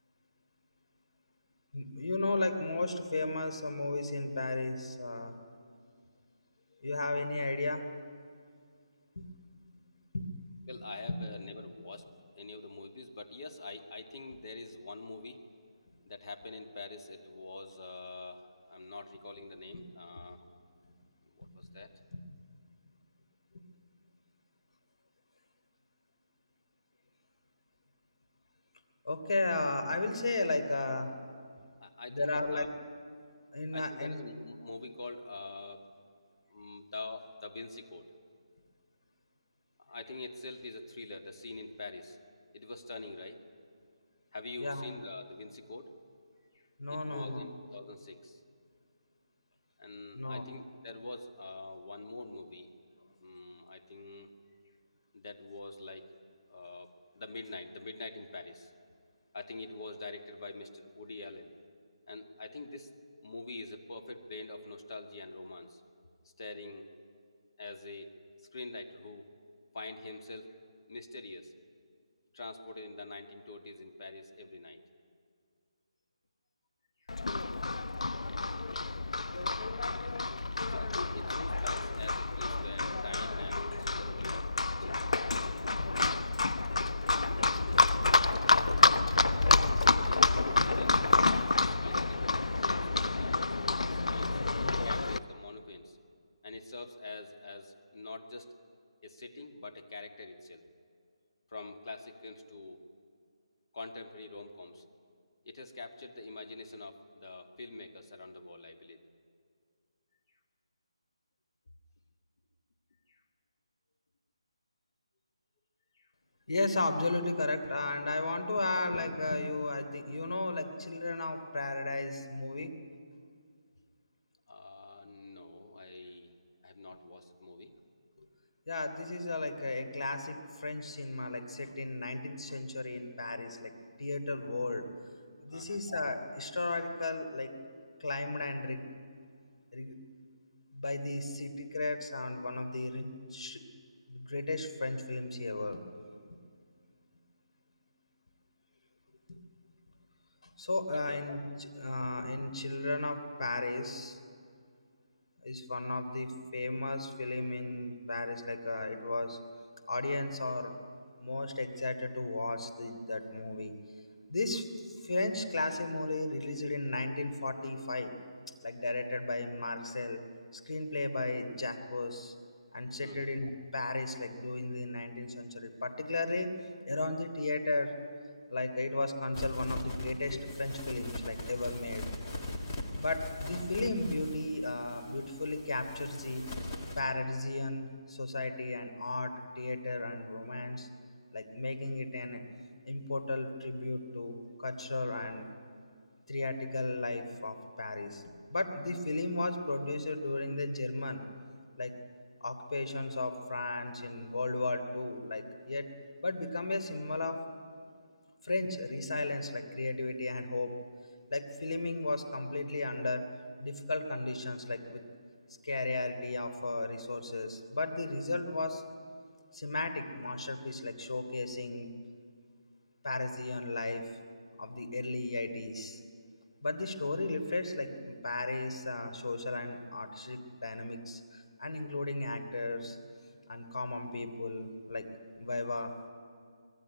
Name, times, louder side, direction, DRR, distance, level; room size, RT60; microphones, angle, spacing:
voice 1, 1.7-5.4 6.8-7.8 9.1-9.3 10.1-10.3 10.6-10.7 22.1-22.2 29.0-31.1 32.1-32.7 33.5-34.2 44.6-44.8 46.8-47.4 50.1-50.4 116.5-122.7 128.2-128.3 128.7-133.7 134.0-134.8 135.4-137.5 138.0-138.8 139.7-140.0 140.7-143.6 144.1-145.8 149.3-149.4 150.4-151.4 151.7-154.2 155.4-159.4 159.9-160.7 161.2-163.7 164.3-164.6 164.9-168.1 168.6-170.2 170.7-172.3 172.7-176.5 176.9-177.9 178.5-182.0 183.0-186.5 186.9-190.9 191.3-192.4 192.8-195.5 196.3-198.2 198.5-201.2 201.8-201.9 202.4-205.9 206.2-207.4 208.4-210.7 211.3-213.2 213.6-215.0 215.6-218.8 219.5-221.9 223.0-224.1 224.6-226.0 226.6-233.0 233.5-235.0 235.4-236.1, left 2 dB, 65° left, 9 dB, 3.3 m, -34 dB
voice 2, 10.7-12.1 12.3-15.4 16.1-20.4 21.3-21.9 31.8-32.7 33.7-35.9 36.5-38.1 39.8-42.2 42.5-43.4 44.3-45.9 46.5-48.4 49.8-52.7 53.2-54.3 55.1-56.1 56.5-58.7 59.3-61.5 62.1-62.9 63.2-65.8 66.4-66.9 67.6-68.1 68.4-69.3 69.7-70.6 70.9-71.5 72.3-74.8 80.7-85.1 89.3-92.3 92.6-94.4 94.7-96.0 96.4-98.5 99.0-100.6 101.5-102.8 103.7-104.8 105.4-109.0 113.1-113.2 116.0-116.1 124.5-126.3 126.6-127.7 135.5-135.8 150.9-151.2 173.0-173.4, left 3 dB, 45° left, 5 dB, 2.2 m, -45 dB
Livestock farm animals working animals, 77.1-95.2, left 3 dB, 80° left, 0.9 m, -29 dB
sound 1, 179.3-187.0, left 2 dB, 20° left, 1.9 m, -40 dB
25.5 x 21.0 x 9.8 m, 2.2 s
hypercardioid pair, 175°, 3 cm